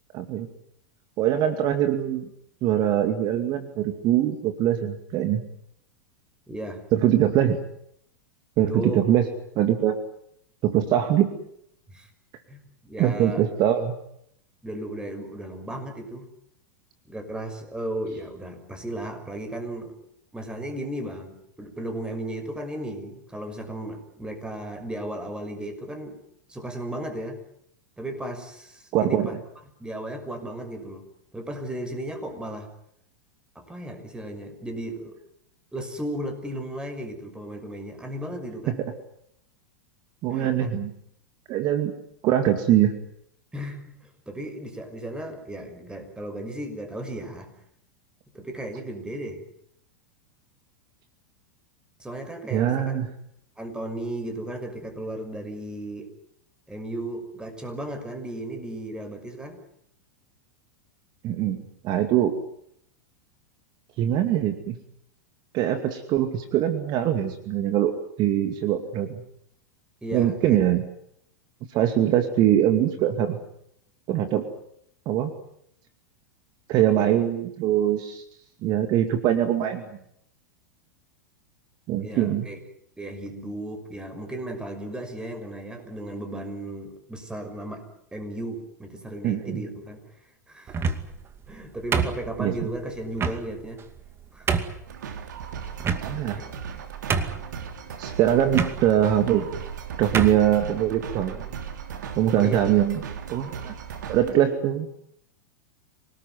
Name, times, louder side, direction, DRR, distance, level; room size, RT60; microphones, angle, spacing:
voice 1, 0.1-0.5 1.2-2.3 2.6-5.4 6.9-7.6 8.6-9.2 9.6-10.0 10.6-11.3 13.0-13.9 28.9-29.3 38.7-38.8 40.2-40.9 41.5-41.9 42.2-42.9 52.5-53.1 61.2-61.6 61.8-62.4 64.0-64.8 65.5-69.2 70.1-70.8 71.7-73.4 74.1-74.5 75.1-75.3 76.7-78.2 78.6-79.8 81.9-82.5 89.2-89.6 92.4-92.6 96.0-96.4 98.0-99.5 100.0-101.5 102.2-103.0 103.3-103.7 104.1-104.9, right 11 dB, 45° right, 8 dB, 2.4 m, -22 dB
voice 2, 6.5-6.8 8.6-9.0 11.9-12.1 12.5-13.4 14.6-16.3 17.1-20.0 20.3-26.2 26.5-27.4 28.0-29.4 29.8-31.0 31.3-32.7 33.5-35.2 35.7-38.8 40.3-40.7 43.5-47.5 48.3-49.4 52.0-53.0 53.6-56.1 56.7-59.6 70.0-70.6 82.0-82.6 83.0-87.8 88.1-90.0 90.5-90.8 91.5-93.8 94.3-94.7 96.4-96.6 102.4-102.6, right 1 dB, 10° right, 7 dB, 5.9 m, -35 dB
sound 1, 90.7-91.2 91.9-92.6 93.2-93.4 94.0-94.1 94.5-94.8 95.8-96.4 96.7-96.8 97.1-97.6 98.5-98.7 99.6-99.7 100.1-100.4, right 6 dB, 25° right, 2.3 m, -26 dB
sound 2, 94.9-104.3, right 7 dB, 75° right, 3.2 m, -37 dB
26.0 x 19.0 x 9.5 m, 0.73 s
hypercardioid pair, 105°, 10 cm